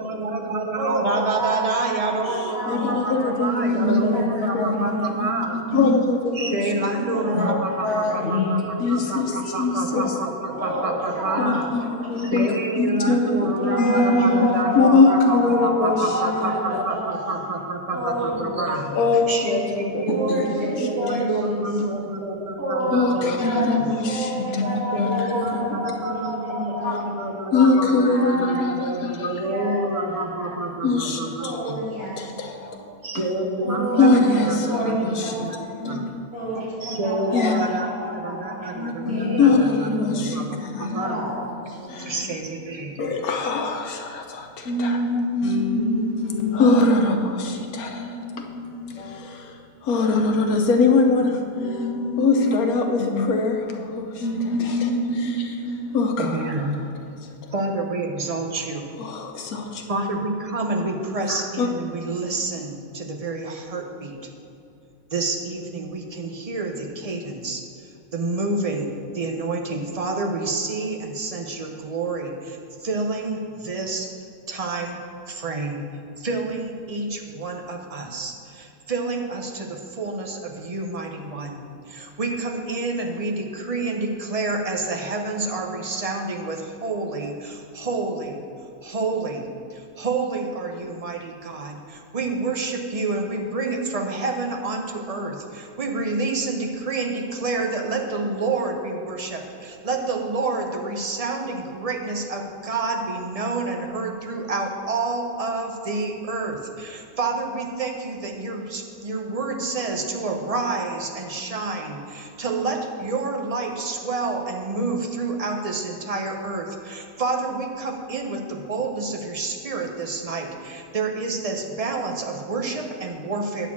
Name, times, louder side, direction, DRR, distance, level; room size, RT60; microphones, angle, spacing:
voice 1, 0.0-5.6 6.3-11.7 12.2-18.9 19.3-24.0 24.9-31.8 33.0-36.1 36.8-41.3 42.0-43.0 56.2-56.8 57.5-58.9 59.9-64.2 65.1-67.6 68.1-74.1 74.5-75.0 75.3-75.9 76.2-88.4 88.8-123.7, right 3 dB, 35° right, 2 dB, 0.6 m, -28 dB
voice 2, 0.8-5.0 6.3-9.1 9.4-10.1 10.5-12.5 13.6-17.4 17.9-18.6 19.2-19.4 20.1-21.6 22.6-27.1 27.6-30.6 31.4-32.2 32.7-32.8 33.6-35.8 36.3-40.0 41.0-42.2 42.9-43.0, equal, 75° right, -8 dB, 3.1 m, -30 dB
voice 3, 2.3-5.0 5.7-6.5 6.8-6.9 7.1-7.3 8.8-10.1 11.4-13.8 14.7-16.8 18.9-20.2 22.9-24.6 25.0-25.9 26.3-26.4 26.8-27.0 27.5-29.4 30.8-31.5 32.0-32.7 33.1-33.2 34.0-35.5 35.8-36.0 37.3-37.5 39.4-41.1 41.9-42.2 43.0-45.0 45.4-45.5 46.5-48.2 49.0-51.8 52.2-55.6 55.9-56.9 59.0-59.8 61.3-61.7, left 3 dB, 85° left, 3 dB, 1.4 m, -23 dB
voice 4, 3.4-6.2 7.3-7.5 7.8-8.6 13.8-14.5 20.3-20.4 23.4-23.8 24.5-25.2 33.7-34.2 34.8-35.0 35.8-36.1 36.9-37.0 38.7-39.6 39.9-41.1 41.9-42.4 43.0-43.2 44.6-46.9 47.5-49.2 51.5-52.6 53.0-53.4 54.2-56.2, left 1 dB, 60° left, 2 dB, 1.2 m, -26 dB
9.3 x 4.2 x 7.2 m, 2.5 s
omnidirectional pair, 1.5 m